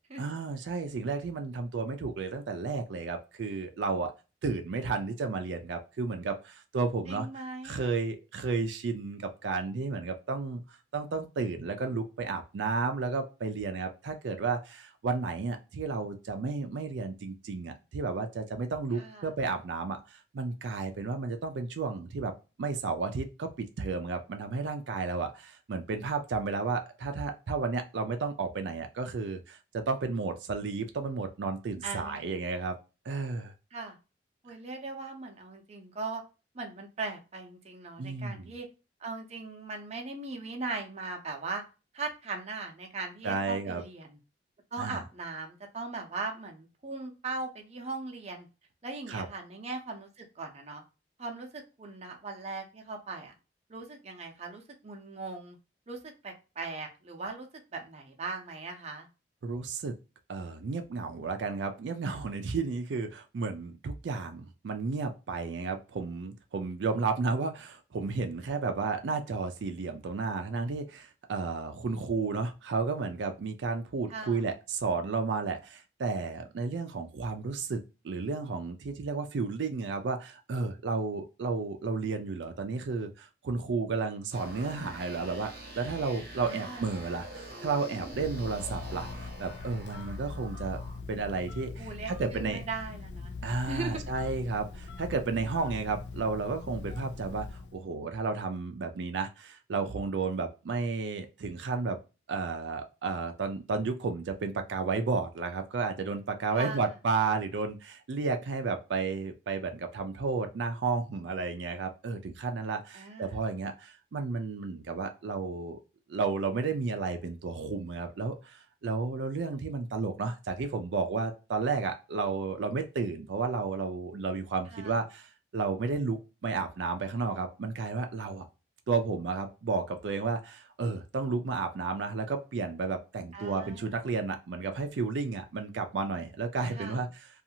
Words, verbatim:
อาใช่สิ่งแรกที่มันทำตัวไม่ถูกเลยตั้งแต่แรกเลยครับคือเราอะตื่นไม่ทันที่จะมาเรียนครับคือเหมือนกับตัวผมเนาะจริงไหมเคยเคยชินกับการที่เหมือนกับต้องต้องต้องตื่นแล้วก็ลุกไปอาบน้ำแล้วก็ไปเรียนครับถ้าเกิดว่าวันไหนอะที่เราจะไม่ไม่เรียนจริงๆอะที่แบบว่าจะจะไม่ต้องลุกเพื่อไปค่ะอาบน้ำอะมันกลายเป็นว่ามันจะต้องเป็นช่วงที่แบบไม่เสาร์อาทิตย์ก็ปิดเทอมครับมันทำให้ร่างกายเราอะ เหมือนเป็นภาพจำไปแล้วว่าถ้าถ้าถ้าวันเนี้ยเราไม่ต้องออกไปไหนอะก็คือจะต้องเป็นโหมด sleep ต้องเป็นโหมดนอนตื่นอา สายอย่างเงี้ยครับเออค่ะโอ้โฮเรียกได้ว่าเหมือนเอาจริงๆก็เหมือนมันแปลกไปจริงๆเนาะในอืมการที่เอาจริงๆมันไม่ได้มีวินัยมาแบบว่าคาดคั้นน่ะในการที่ใช่จะต้องไปครับเรียนจะต้องอาอาบน้ำจะต้องแบบว่าเหมือนพุ่งเป้าไปที่ห้องเรียนแล้วอย่างครับ เงี้ยค่ะในแง่ความรู้สึกก่อนอะเนาะความรู้สึกคุณณวันแรกที่เข้าไปอะรู้สึกยังไงคะรู้สึกงุนงงรู้สึกแปลกๆหรือว่ารู้สึกแบบไหนบ้างไหมอะคะรู้สึกเอ่อเงียบเหงาแล้วกันครับเงียบเหงาในที่นี้คือเหมือนทุกอย่างมันเงียบไปไงครับผมผมยอมรับนะว่าผมเห็นแค่แบบว่าหน้าจอสี่เหลี่ยมตรงหน้าทั้งๆที่เอ่อคุณครูเนาะเขาก็เหมือนกับมีการพูดค่ะคุยแหละสอนเรามาแหละแต่ในเรื่องของความรู้สึกหรือเรื่องของที่ที่เรียกว่าฟีลลิงอะครับว่าเออเราเราเราเรียนอยู่เหรอตอนนี้คือคุณครูกำลังสอนเนื้อหาอยู่เหรอแบบว่าแล้วถ้าเราเราแอบเหม่อล่ะถ้าเราแอบเล่นโทรศัพท์ล่ะ แบบเออมันมันก็คงจะเป็นอะไรที่โอ้โฮเรียกถ้าเกิดเป็นในชื่อไม่ได้แล้วนะ อาใช่ครับถ้าเกิดเป็นในห้องเงี้ยครับเราเราก็คงเป็นภาพจำว่าโอ้โฮถ้าเราทำแบบนี้นะเราคงโดนแบบไม่ถึงขั้นแบบเอ่อเอ่อตอนตอนยุคผมจะเป็นปากกาไวต์บอร์ดแหละครับก็อาจจะโดนปากกาไวต์บอร์ดค่ะ ปาหรือโดนเรียกให้แบบไปไปเหมือนกับทำโทษหน้าห้องอะไรอย่างเงี้ยครับเออถึงขั้นนั้นแล้วอาแต่พออย่างเงี้ยมันมันมันเหมือนกับว่าเราเราเราไม่ได้มีอะไรเป็นตัวคุมอะครับแล้ว แล้วแล้วเรื่องที่มันตลกเนาะจากที่ผมบอกว่าตอนแรกอะเราเราไม่ตื่นเพราะว่าเราเราเรามีความคิดค่ะว่าเราไม่ได้ลุกไปอาบน้ำไปข้างนอกครับมันกลายว่าเราอะตัวผมอะครับบอกกับตัวเองว่าเออต้องลุกมาอาบน้ำนะแล้วก็เปลี่ยนไปแบบแต่งตัอาวเป็นชุดนักเรียนน่ะเหมือนกับให้ฟีลลิงอะมันกลับมาหน่อยแล้วกลายเป็นค่ะว่า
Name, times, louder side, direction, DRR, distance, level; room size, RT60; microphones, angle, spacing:
voice 1, 0.2-4.1 4.4-7.3 7.6-22.3 22.6-32.8 33.0-33.5 38.0-38.5 43.2-43.8 44.8-45.0 49.1-49.3 59.4-59.9 60.3-89.1 89.4-90.8 91.1-92.6 93.4-102.0 102.3-115.8 116.1-128.5 128.9-137.3, right 4 dB, 90° right, 6 dB, 0.4 m, -32 dB
voice 2, 7.1-7.8 18.9-19.3 31.8-32.4 33.7-34.0 34.4-36.2 36.5-38.7 39.0-41.6 41.9-44.2 44.7-48.5 48.8-50.8 51.2-53.3 53.7-55.6 55.9-57.5 57.7-59.1 74.1-74.4 86.4-86.9 91.8-93.4 93.7-94.1 106.5-106.9 112.9-113.4 124.7-125.0 133.3-134.0 136.7-137.0, right 3 dB, 40° right, 3 dB, 0.6 m, -39 dB
sound 1, 84.3-91.0, right 1 dB, 60° right, 0.9 m, -45 dB
Telephone, 88.1-97.8, left 3 dB, 70° left, 0.3 m, -41 dB
2.6 x 2.4 x 2.7 m, 0.29 s
head